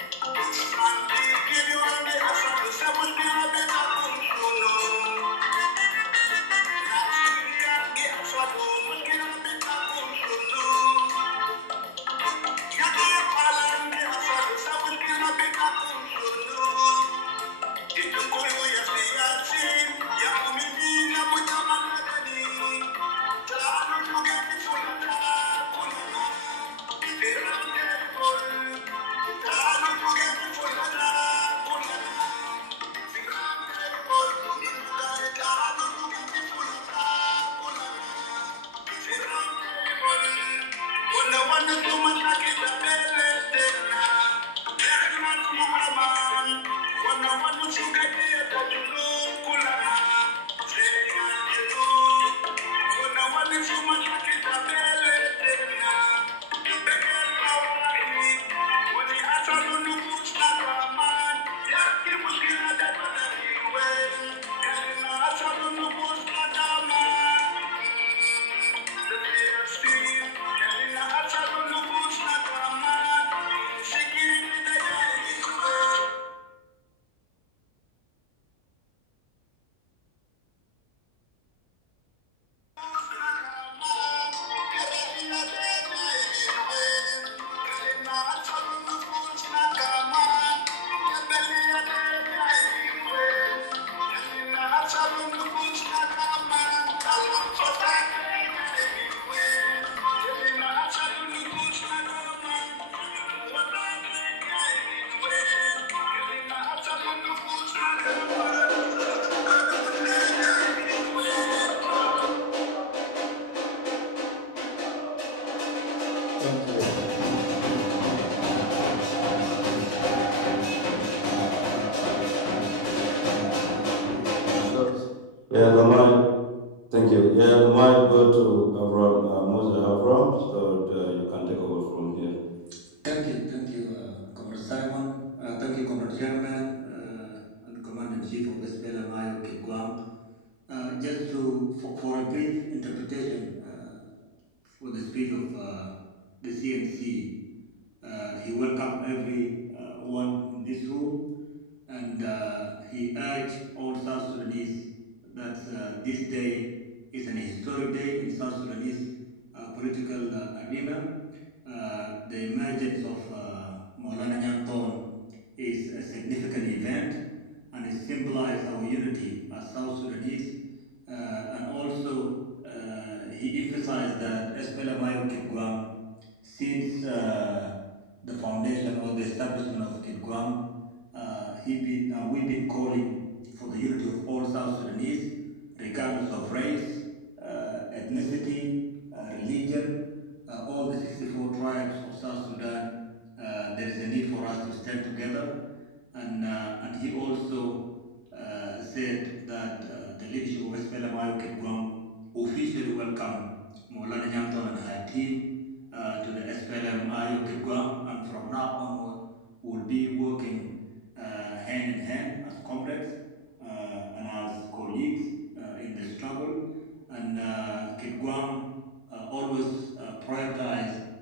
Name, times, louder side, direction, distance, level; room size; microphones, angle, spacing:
voice 1, 0.0-76.1 82.8-112.3 116.4-116.9 117.2-117.3 124.6-124.9, left 4 dB, 70° left, 1.0 m, -26 dB
sound 1, 107.9-124.7, equal, 90° left, 1.5 m, -28 dB
voice 2, 125.5-126.2 126.9-132.3, right 1 dB, 85° right, 1.6 m, -19 dB
voice 3, 132.7-139.9 140.7-144.1 144.8-145.9 146.4-147.3 148.0-151.2 151.9-154.8 155.2-156.7 157.1-159.1 159.5-165.0 165.6-167.2 167.7-170.5 171.1-172.3 172.6-175.9 176.4-177.8 178.2-180.6 181.1-183.2 183.5-185.3 185.7-187.0 187.4-188.8 189.1-190.0 190.5-192.9 193.4-195.5 196.1-197.8 198.3-202.0 202.3-203.5 203.9-205.5 205.9-209.1 209.6-210.7 211.2-213.1 213.6-215.3 215.5-216.6 217.1-218.6 219.1-221.0, right 2 dB, 50° right, 1.3 m, -32 dB
3.9 x 2.7 x 4.7 m
omnidirectional pair, 1.6 m